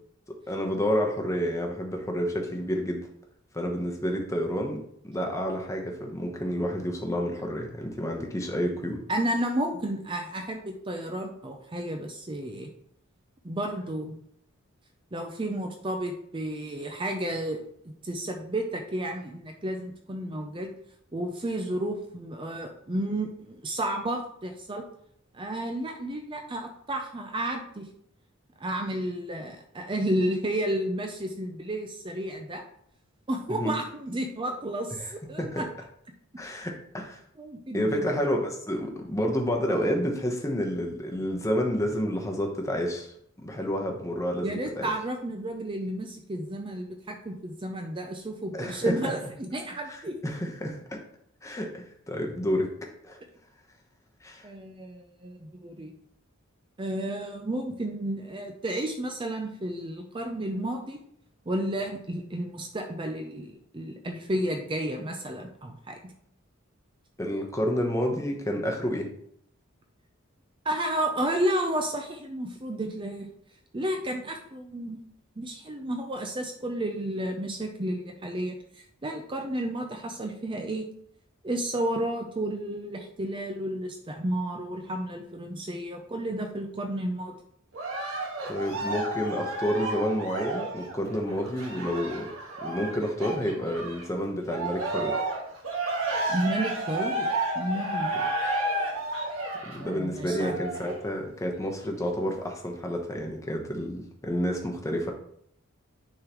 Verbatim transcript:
انا بدور على الحريه، يعني بحب الحريه بشكل كبير جدا. فانا بالنسبه لي الطيران ده اعلى حاجه في ممكن الواحد يوصل لها من الحريه، يعني انت ما عندكيش اي قيود. انا انا ممكن أ- احب الطيران او حاجة، بس برضو لو في مرتبط بحاجة تثبتك، يعني انك لازم تكون موجود، وفي ظروف آه، م- صعبة تحصل، آه لا ليه لا اقطعها اعدي، اعمل آه، اللي هي المشي البلاي السريع ده مهم. واعدي واخلص. هي فكره حلوه، بس برضه في بعض الاوقات بتحس ان ال- ال- الزمن لازم اللحظات تتعاش بحلوها بمرها يا لازم ريت تتعاش. تعرفني الراجل اللي ماسك الزمن، اللي بيتحكم في الزمن ده، اشوفه بقرشين عشان يعدي. طيب دورك. آه، دوري. آه، ممكن آه، تعيش مثلا في القرن الماضي ولا المستقبل، ال- الألفية الجاية مثلا أو حاجة؟ القرن الماضي كان اخره ايه؟ آه آه، لا هو صحيح المفروض لا، لا كان آخره مش حلو، ما هو أساس كل المشاكل اللي حاليا. لا القرن الماضي حصل فيها إيه؟ الثورات والاحتلال والاستعمار والحملة الفرنسية، كل ده في القرن الماضي. طيب ممكن اختار زمن معين من القرن الماضي، ولو ممكن اختار هيبقى الزمن بتاع الملك فاروق. الملك فاروق. مم. ده بالنسبة لي يعني كان صعب. ساعتها كانت مصر تعتبر في أحسن حالتها، يعني كانت ال... الناس مختلفة.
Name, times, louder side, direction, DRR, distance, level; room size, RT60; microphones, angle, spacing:
voice 1, 0.5-3.0 3.5-9.0 33.5-33.7 35.0-35.1 35.4-35.6 36.4-37.2 37.7-43.1 43.4-44.9 48.5-49.1 49.9-51.0 51.4-52.7 53.0-53.2 54.2-54.4 67.2-69.1 88.5-92.3 92.6-95.1 99.7-105.1, equal, 15° left, 1 dB, 0.9 m, -29 dB
voice 2, 9.1-12.7 13.4-14.1 15.1-17.6 17.8-20.7 21.1-24.8 25.3-27.9 28.6-32.6 33.3-35.7 37.4-38.1 44.4-50.2 54.4-55.9 56.8-61.0 61.5-66.1 70.6-73.3 73.7-75.0 75.4-80.9 81.4-87.3 96.3-97.3 97.5-98.1 99.9-100.6, right 1 dB, 25° right, 3 dB, 0.5 m, -32 dB
Cheering, 87.7-94.1 94.4-101.0 101.6-101.7, right 2 dB, 80° right, 1.5 m, -31 dB
9.8 x 3.8 x 3.0 m, 0.68 s
head